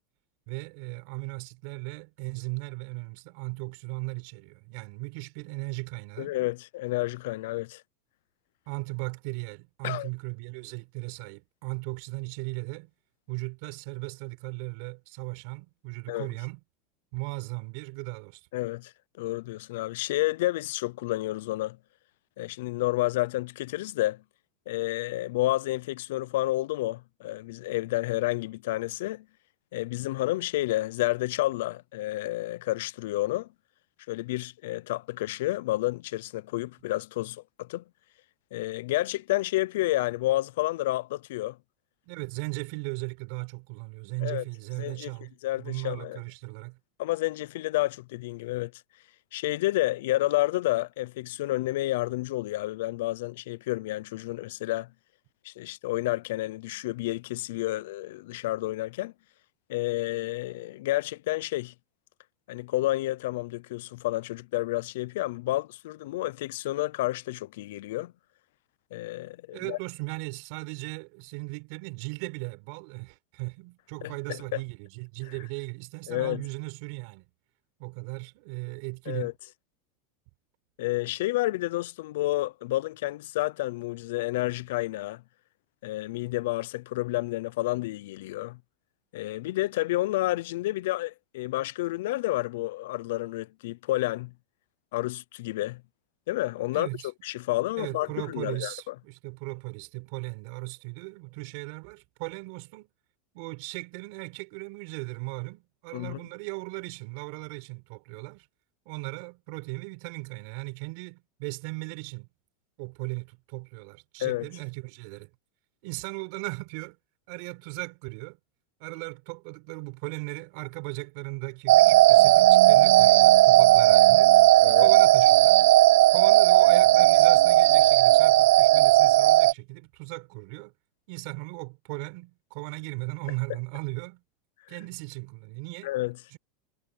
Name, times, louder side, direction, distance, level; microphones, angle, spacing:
voice 1, 0.5-6.4 8.7-12.9 13.3-16.6 17.1-18.5 42.0-46.8 69.5-77.3 77.8-79.3 96.7-97.1 97.8-102.9 103.3-108.5 108.9-112.3 112.8-115.3 115.8-117.0 117.3-118.4 118.8-124.3 124.8-125.6 126.1-130.7 131.1-134.2 134.7-135.9 136.3-136.4, right 28 dB, 50° right, 5.2 m, -37 dB
voice 2, 6.2-7.8 9.8-10.1 16.1-16.3 18.5-18.9 19.2-21.8 22.4-24.2 24.7-29.2 29.7-33.5 34.1-37.8 38.5-41.6 44.2-44.4 44.8-45.1 45.4-46.2 47.0-48.7 49.3-54.9 55.4-59.1 59.7-61.7 62.5-68.1 68.9-69.8 74.0-74.6 76.1-76.4 79.1-79.3 80.8-85.2 85.8-88.6 89.1-94.3 94.9-95.8 96.3-96.9 97.2-98.9 105.9-106.2 114.2-114.5 124.6-124.9 135.8-136.1, left 17 dB, 65° left, 0.5 m, -30 dB
sound 1, 121.7-129.5, right 16 dB, 65° right, 0.3 m, -16 dB
supercardioid pair, 175°, 0 cm